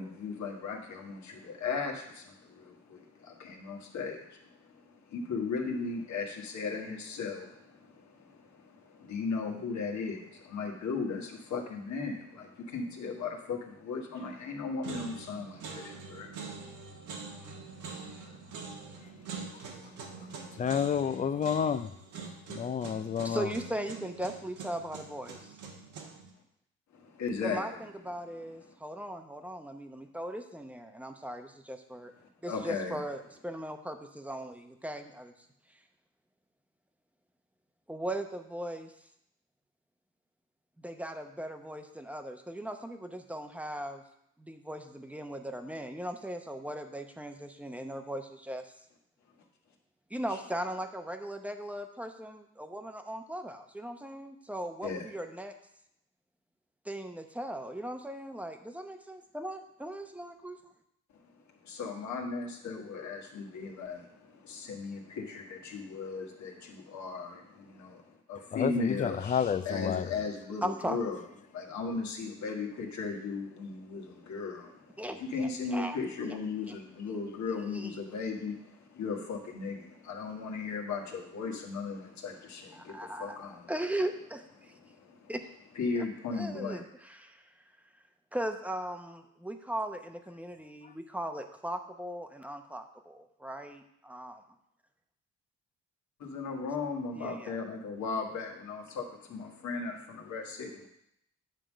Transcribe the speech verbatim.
He was like, Rocky, I want you to ask you something real quick. I came on stage. He put really me, actually said it himself. Do you know who that is? I'm like, dude, that's a fucking man. Like, you can't tell by the fucking voice. I'm like, ain't no woman who sound like that, bro. Tanner, what's going on? No, what's going so on? You say you can definitely tell by the voice. Exactly. So my thing about it is, hold on, hold on. Let me let me throw this in there. And I'm sorry, this is just for this okay. is just for experimental purposes only. Okay. I just, what if the voice, they got a better voice than others? Because, you know, some people just don't have deep voices to begin with that are men. You know what I'm saying? So what if they transition and their voice is just, you know, sounding like a regular, regular person, a woman on Clubhouse? You know what I'm saying? So what yeah. would be your next thing to tell? You know what I'm saying? Like, does that make sense? Am I, am I answering that question? So my next step would actually be like, send me a picture that you was, that you are, you know, a female, you trying to holler at somebody. As, as a little I'm girl. Like, I want to see a baby picture of you when you was a girl. If you can't send me a picture when you was a little girl, when you was a baby, you're a fucking nigga. I don't want to hear about your voice or none of that type of shit. Get the fuck on. Period, point blank. Because um, we call it in the community, we call it clockable and unclockable, right? Um, I was in a room about yeah, yeah. that like a while back when I was talking to my friend from the Red City.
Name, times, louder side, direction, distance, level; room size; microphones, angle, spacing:
voice 1, 0.0-20.6 26.9-27.6 32.5-33.0 54.8-55.1 61.6-71.2 71.5-83.7 84.8-85.3 85.8-86.8 96.2-100.9, left 4 dB, 70° left, 1.6 m, -37 dB
sound 1, 14.1-14.5 14.8-26.3, right 5 dB, 80° right, 1.4 m, -44 dB
voice 2, 20.3-21.9 22.5-23.5 68.5-70.2 90.8-90.9, left 7 dB, 25° left, 0.4 m, -30 dB
voice 3, 23.2-25.6 27.4-32.1 32.4-35.3 37.9-38.9 40.8-44.0 44.4-48.7 50.1-55.5 56.8-60.6 70.6-71.0 75.0-76.0 76.7-76.8 77.7-78.0 82.7-83.4 83.7-84.7 85.3-85.4 86.3-87.6 88.3-94.4 97.1-97.6, right 1 dB, 5° right, 0.8 m, -38 dB
9.1 x 3.7 x 6.2 m
cardioid pair, 90°, 30 cm